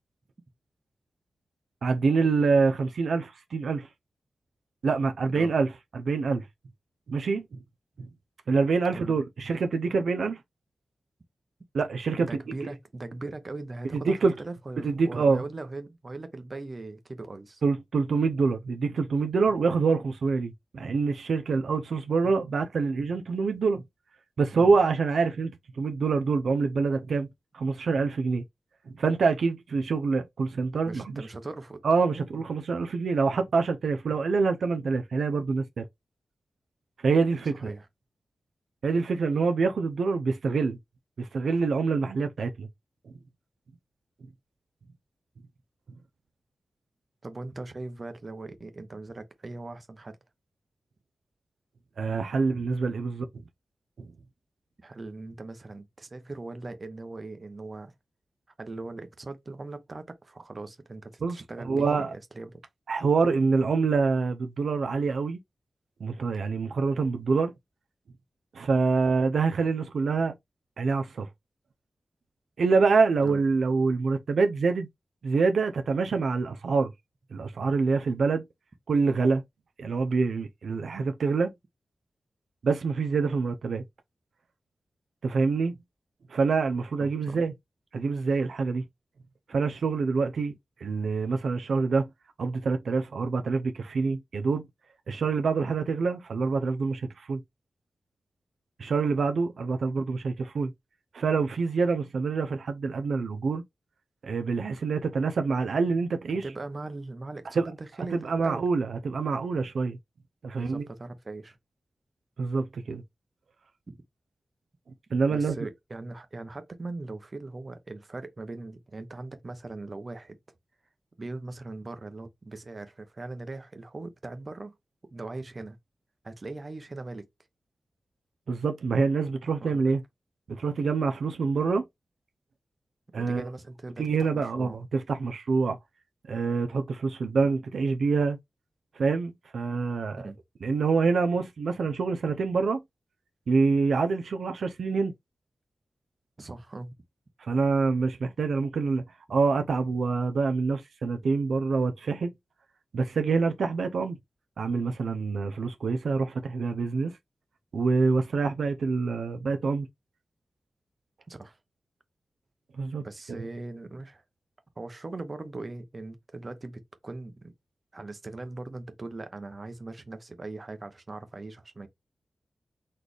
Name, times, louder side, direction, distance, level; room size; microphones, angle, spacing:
voice 1, 1.8-3.9 4.8-6.4 7.1-7.6 8.0-8.1 8.5-10.4 11.7-12.3 12.6-12.7 14.0-14.3 14.8-15.4 17.6-23.8 24.4-25.5 25.8-27.3 27.5-28.4 29.0-31.2 31.8-35.8 37.0-37.7 38.8-40.8 41.2-42.7 52.0-53.3 54.0-54.1 61.2-61.4 61.7-62.1 62.9-65.4 66.0-67.5 68.5-70.3 70.8-71.3 72.6-74.9 75.2-76.9 77.3-78.4 78.9-79.4 79.8-81.5 82.6-83.8 85.2-85.7 86.3-87.5 87.9-88.8 89.5-90.5 90.8-92.1 92.4-94.6 95.1-97.4 98.8-100.7 101.1-103.6 104.2-106.4 107.6-107.7 108.1-110.0 110.4-110.8 112.4-113.0 115.1-115.6 128.5-130.0 130.5-131.8 133.1-133.5 134.0-135.8 136.3-138.4 139.0-140.3 140.6-142.8 143.5-145.1 147.4-149.0 149.3-152.3 152.9-154.2 154.6-157.1 157.7-159.9 162.8-163.0, right 4 dB, 80° right, 0.6 m, -26 dB
voice 2, 12.2-17.6 24.5-24.7 30.9-31.8 32.1-32.2 37.6-37.9 47.2-50.2 54.8-57.9 58.6-62.6 73.2-73.4 87.0-87.4 106.4-108.6 110.5-111.6 113.9-114.0 115.3-120.4 121.2-124.7 125.1-125.8 126.2-127.3 129.6-129.9 133.2-134.8 140.2-140.4 146.4-146.9 161.3-161.6 163.0-164.2 164.8-167.5 167.9-171.9, right 2 dB, 35° right, 0.9 m, -40 dB
4.1 x 3.1 x 3.3 m
wide cardioid pair, 125°, 0 cm